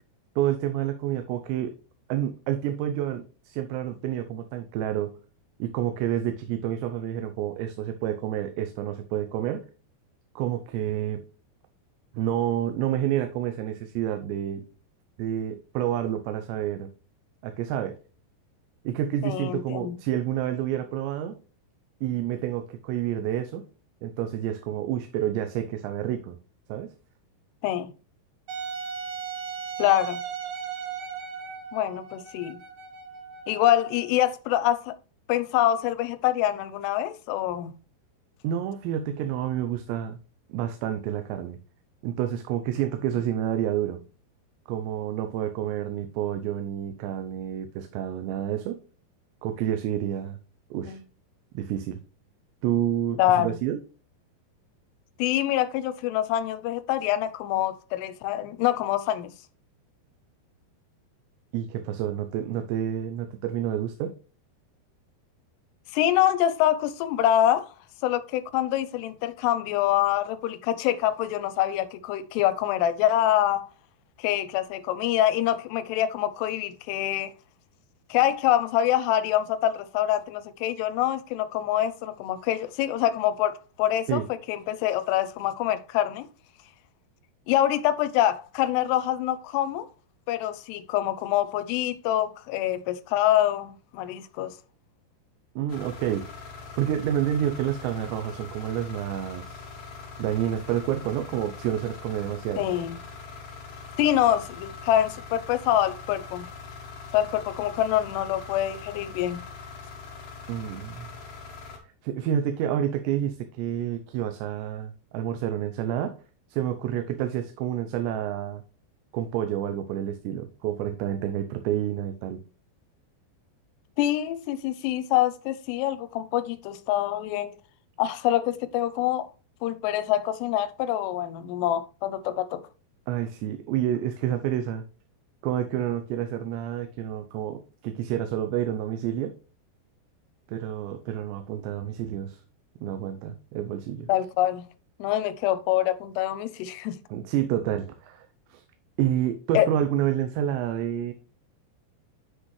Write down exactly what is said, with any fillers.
todo el tema de la comida, como que al, al tiempo de yo siempre haberlo tenido como tan claro y como que desde chiquito mis papás me dijeron como esto se puede comer, esto no se puede comer, como que no, no me genera como esa necesidad de, de probarlo para saber a qué sabe. Y creo que es Sí, distinto como entiendo. si alguna vez lo hubiera probado y me tengo que cohibir de eso, entonces ya es como, uy, pero ya sé que sabe rico, ¿sabes? Sí, claro. Bueno, pues sí. Igual, ¿y, y has, pro- has pensado ser vegetariano alguna vez? O No, fíjate que no, a mí me gusta bastante la carne. Entonces como que siento que eso sí me daría duro. Como no poder comer ni pollo, ni carne, pescado, nada de eso. Como que yo sí diría, uy, difícil. ¿Tú, tú sí lo has claro. sido? Sí, mira que yo fui unos años vegetariana, como tres años, no, como dos años. ¿Y qué pasó? ¿No te, no te, no te terminó de gustar? Sí, no, ya estaba acostumbrada, solo que cuando hice el intercambio a República Checa, pues yo no sabía qué, co- qué iba a comer allá, qué clase de comida, y no que- me quería como cohibir que, que, ay, que vamos a viajar y vamos a tal restaurante, no sé qué, y yo no, es que no como esto, no como aquello. Sí, o sea, como por, por eso fue Sí. que empecé otra vez como a comer carne. Y ahorita pues ya carnes rojas no como, pero sí como como pollito, eh, pescado, mariscos. Mm, ok. Porque tengo entendido que las carnes rojas son como las más dañinas para el cuerpo, ¿no? Como si uno se las come demasiado. Sí. Sí, no, s- caen súper pesado al cuerpo. O sea, el cuerpo como que no, no lo puede digerir bien. Mm. Fí- Fíjate que ahorita que dijiste que, que ibas a almorzar una ensalada, se me ocurrió que tal si es como una ensalada con pollo o algo por el estilo, como para que también tenga ahí proteína y tal. Sí, sí, sí, sí, sabes que sí, algo con pollito está bien. Ah, solo que es que tengo como full pereza de cocinar, pero bueno, ni modo, cuando toca, toca. Ay, sí, uy, e- es que esa pereza, como de que uno no quiere hacer nada, de que uno como que quisiera solo pedir un domicilio, pero, pero no apunta a domicilios, no aguanta el bolsillo. Tal cual. No, y me quedo pobre a punta de domicilio. Sí, total. ¿Y tú has probado Eh, alguna vez la ensalada de,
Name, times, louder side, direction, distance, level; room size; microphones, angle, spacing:
voice 1, 0.4-1.7 2.1-5.1 5.6-9.6 10.4-11.2 12.1-14.7 15.2-16.9 17.4-17.9 18.8-21.3 22.0-23.6 24.0-26.4 26.7-26.9 38.4-40.2 40.5-41.6 42.0-44.0 44.7-48.8 49.4-50.4 50.7-51.0 51.5-52.0 52.6-53.8 61.5-64.1 84.1-84.2 95.6-96.3 96.8-99.7 100.2-102.6 110.5-111.1 112.0-116.1 116.5-118.6 119.1-122.4 133.1-134.8 135.4-139.3 140.5-142.4 142.8-144.1 147.1-148.6 149.0-151.1, right 11 dB, 90° right, 2.9 m, -29 dB
voice 2, 19.2-20.0 27.6-27.9 29.8-30.2 31.7-32.6 33.5-34.9 35.3-37.7 50.9-51.0 53.2-53.5 55.2-59.3 65.9-67.7 68.0-73.7 74.2-77.3 78.1-84.2 84.5-86.3 87.5-89.9 90.3-94.5 102.6-103.0 104.0-106.5 107.1-109.4 124.0-127.5 128.0-129.3 129.6-132.6 144.1-144.6 145.0-147.0 149.5-149.7, left 12 dB, 85° left, 2.7 m, -25 dB
Wind instrument woodwind instrument, 28.5-34.1, right 7 dB, 65° right, 2.0 m, -36 dB
sound 1, 95.7-111.8, left 5 dB, 70° left, 1.3 m, -42 dB
7.8 x 6.2 x 3.1 m
omnidirectional pair, 4.9 m